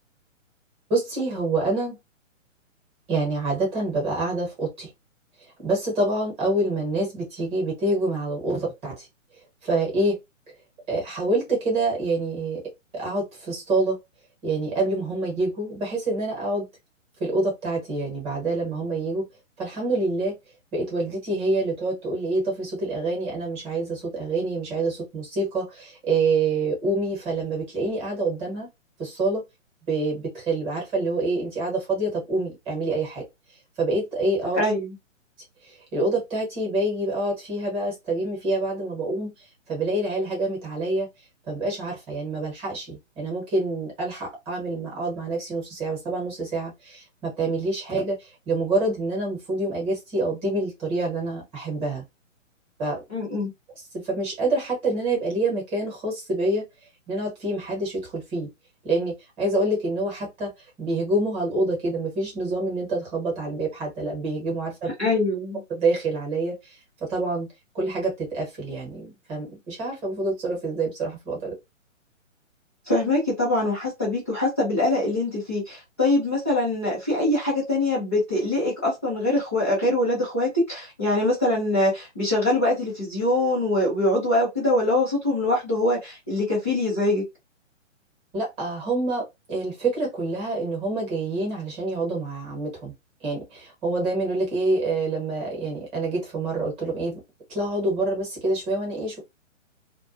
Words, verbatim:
بُصّي، هو أنا يعني عادةً بابقى قاعدة في أوضتي، بس طبعًا أول ما الناس بتيجي بتهجم على الأوضة بتاعتي، فإيه، آآ حاولت كده يعني أقعد في الصالة يعني قبل ما هُم ييجوا، بحيث إن أنا أقعد في الأوضة بتاعتي يعني بعدها لمّا هُم ييجوا، فالحمد لله بقت والدتي هي اللي تقعد تقول لي إيه: "طفّي صوت الأغاني، أنا مش عايزة صوت أغاني، مش عايزة صوت موسيقى، آآ قومي." فلمّا بتلاقيني قاعدة قدّامها في الصالة ب بتخل عارفة اللي هو إيه، أنتِ قاعدة فاضية، طَب قومي اعملي أي حاجة. فبقيت إيه، أقعد أيوه. الأوضة بتاعتي باجي بقى أقعد فيها بقى أستجم فيها بعد ما باقوم، فبالاقي العيال هجمت عليَّ، فما بابقاش عارفة يعني ما بالحقش، أنا ممكن ألحق أعمل مع أقعد مع نفسي نُص ساعة، بس طبعًا نُص ساعة ما بتعمليش حاجة لمجرد إن أنا المفروض يوم أجازتي أقضيه بالطريقة اللي أنا أحبها. ف إمم، إمم. بس فمش قادرة حتى إن أنا يبقى ليّا مكان خاص بيّا إن أنا أقعد فيه ما حدش يدخل فيه، لإني عايزة أقول لِك إن هو حتى بيهجموا على الأوضة كده، ما فيش نظام إن أنت تخبط على الباب حتى، لأ بيهجموا عارفة أيوه. هوب داخل عليَّ، فطبعًا كل حاجة بتتقفل يعني، فمش عارفة المفروض أتصرّف إزاي بصراحة في الوضع ده. فاهماكِ طبعًا وحاسة بيكِ وحاسة بالقلق اللي أنتِ فيه. طيب مثلًا في أي حاجة تانية بتقلقِك أصلًا غير اخوا غير ولاد اخواتِك؟ يعني مثلًا بيشغّلوا بقى تلفزيون و ويقعدوا بقى وكده والّا هو صوتهم لوحده هو اللي كفيل يزعجِك؟ لأ، هُم الفكرة كلّها إن هُم جايين علشان يقعدوا مع عمتهم، يعني هو دايمًا يقول لِك إيه، آآ لمّا يعني أنا جيت في مرّة قُلت لهم إيه: "اطلعوا اقعدوا برّه بس كده شوية وأنا إيه شو"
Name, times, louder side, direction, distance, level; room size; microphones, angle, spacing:
voice 1, 0.9-2.0 3.1-4.9 5.6-9.1 9.6-10.2 10.9-12.6 12.9-14.0 14.4-16.7 17.2-19.2 19.6-20.4 20.7-28.7 29.0-29.4 29.9-33.2 33.8-34.6 35.6-41.1 41.5-52.0 52.8-53.0 54.0-56.7 57.1-58.5 58.8-64.9 65.7-67.5 67.7-71.5 88.3-92.9 93.2-97.2 97.5-99.2, right 2 dB, 15° right, 1.0 m, -27 dB
voice 2, 34.6-34.9 53.1-53.5 65.0-65.6 72.9-87.2, left 1 dB, 15° left, 0.4 m, -23 dB
2.3 x 2.1 x 2.6 m
hypercardioid pair, 145°, 39 cm